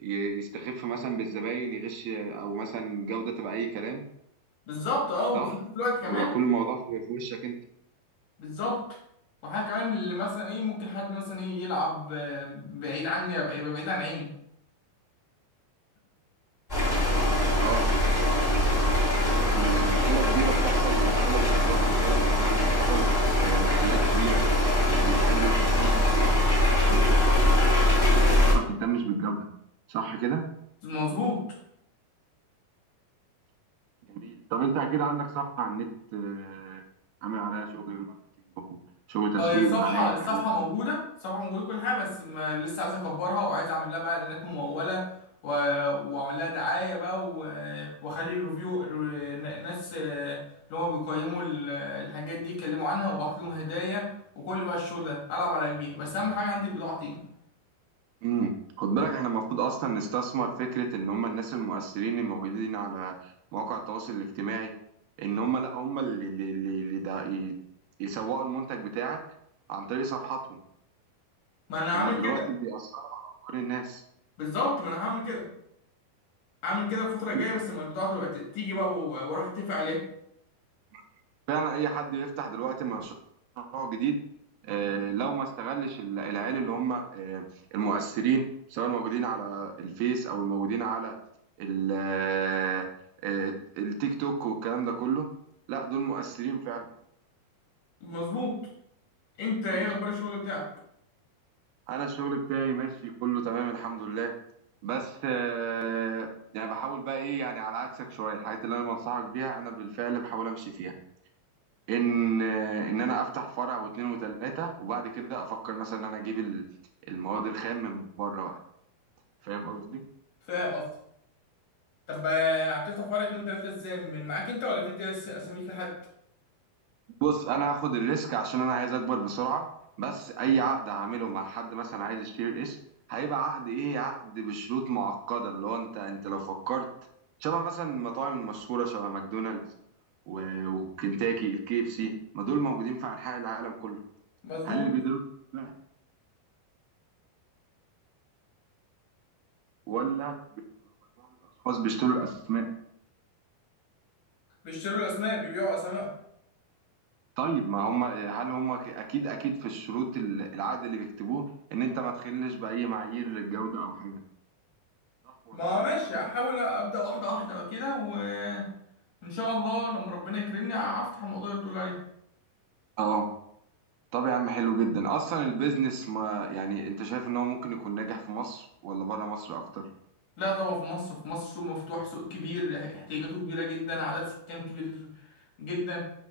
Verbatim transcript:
يستخف مثلا بالزباين، يغش، او مثلا الجوده تبقى اي كلام. بالظبط اه، وفي صح؟ نفس الوقت يبقى كمان. كل الموضوع في في وشك انت. بالظبط. وحاجة كمان اللي مثلا ايه، ممكن حد مثلا ايه يلعب آه، بعيد عني، يبقى يبقى بعيد عن عيني. اه، يعني مشكله كبيره بتحصل مع اغلب الشباب، خد بالك يعني بتحصل في محلات كبيره، بيخلي مثلا ما تهتمش بالجوده. صح كده؟ مظبوط. جميل. طب انت اكيد عندك صفحه على النت، آه، عامل عليها شغل ماركتينج، شغل اه، هي تسويق الصفحة واعلان حاجات الصفحة كده. موجودة، الصفحة موجودة كل حاجة، بس ما لسه عايز أكبرها، وعايز أعمل لها بقى إعلانات ممولة، و... وأعمل لها دعاية بقى، و... وأخلي الريفيو ال- ناس آه، اللي هم بيقيموا ال- الحاجات دي يتكلموا عنها، وأبعت لهم هدايا، وكل بقى الشغل ده ألعب على كبير، بس أهم حاجة عندي البضاعة تيجي. امم خد بالك احنا المفروض اصلا نستثمر فكره ان هم الناس المؤثرين الموجودين على مواقع التواصل الاجتماعي، ان هم لا هم اللي, اللي, اللي اللي دا ي- يسوقوا المنتج بتاعك عن طريق صفحاتهم. ما أنا هم هعمل دلوقتي كده. بيأثروا على كل الناس. بالظبط، ما أنا هعمل كده. هعمل كده الفترة الجاية، بس لما البضاعة تبقى تيجي بقى، و- وأروح أتفق عليها. فعلا اي حد يفتح دلوقتي مشروع جديد، آه، لو ما استغلش ال- العيال اللي هم آه، المؤثرين، سواء الموجودين على الفيس او الموجودين على ال- آه، آه، التيك توك والكلام ده كله، لا دول مؤثرين فعلا. مظبوط. أنت إيه أخبار الشغل بتاعك؟ انا الشغل بتاعي ماشي كله تمام الحمد لله. بس آه، يعني بحاول بقى ايه، يعني على عكسك شويه، الحاجات اللي انا بنصحك بيها انا بالفعل بحاول امشي فيها، ان ان انا افتح فرع واثنين وثلاثه، وبعد كده افكر مثلا ان انا اجيب ال- المواد الخام من بره بقى. فاهم قصدي؟ فاهم قصدي. طب آه، هتفتح فرق اتنين تلاته ازاي؟ من معاك انت ولا تدي أس- اساميك لحد؟ بص انا هاخد الريسك عشان انا عايز اكبر بسرعه، بس اي عقد هعمله مع حد مثلا عايز يشتري الاسم هيبقى عقد ايه، عقد بشروط معقده، اللي هو انت انت لو فكرت شبه مثلا المطاعم المشهوره شبه ماكدونالدز و- وكنتاكي، الكي اف سي، ما دول موجودين في انحاء العالم كله. هل اللي مظبوط. بيديروا ولا اشخاص بيشتروا الاسماء؟ بيشتروا الاسماء، بيبيعوا اسماء. طيب ما هم، هل هم ك- اكيد اكيد في الشروط ال- العقد اللي بيكتبوه ان انت ما تخلش باي معايير للجوده او حاجه، صح ولا ما ماشي، هحاول ابدا واحده واحده كده، وان شاء الله لما ربنا يكرمني هفتح الموضوع اللي بتقول عليه. اه؟ طب يا عم حلو جدا. اصلا البيزنس، ما يعني انت شايف ان هو ممكن يكون ناجح في مصر ولا بره مصر اكتر؟ لا طبعا في مصر، في مصر سوق مفتوح، سوق كبير، احتياجاته كبيره جدا، عدد سكان كبير جدا.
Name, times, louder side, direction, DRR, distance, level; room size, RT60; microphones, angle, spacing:
voice 1, 0.0-4.0 5.3-5.5 6.1-7.6 17.6-17.9 19.5-23.1 23.4-24.4 24.8-26.3 26.8-29.5 29.9-30.4 34.0-36.8 37.2-38.1 38.6-38.8 39.1-40.4 58.2-64.8 65.2-67.6 68.0-69.2 69.7-70.6 71.9-74.0 77.3-77.5 80.9-81.0 81.5-83.1 83.6-84.2 84.6-87.4 87.7-91.1 91.6-92.9 93.2-95.3 95.7-96.9 99.7-99.9 101.9-104.3 104.8-106.3 106.5-110.9 111.9-116.6 117.1-118.6 119.4-120.0 127.2-129.7 130.0-132.8 133.1-136.9 137.4-139.6 140.3-144.0 144.7-145.2 145.5-145.7 149.9-150.6 151.2-151.3 151.7-152.7 157.4-161.4 161.7-164.2 165.5-166.1 173.0-173.3 174.1-179.9, right 6 dB, 80° right, 3 dB, 2.4 m, -31 dB
voice 2, 4.7-6.3 8.4-8.8 9.4-14.3 30.8-31.4 39.4-45.1 45.4-50.4 50.7-54.1 54.4-57.2 71.7-72.4 74.4-75.5 76.6-80.0 98.0-98.6 99.4-100.7 120.5-120.9 122.1-126.0 144.4-144.9 154.6-156.1 165.5-168.7 169.2-172.0 180.4-185.1 185.6-186.1, left 2 dB, 60° left, -2 dB, 2.9 m, -31 dB
sound 1, 16.7-28.5, left 1 dB, 25° left, 1.2 m, -22 dB
9.3 x 4.5 x 2.3 m, 0.72 s
omnidirectional pair, 4.4 m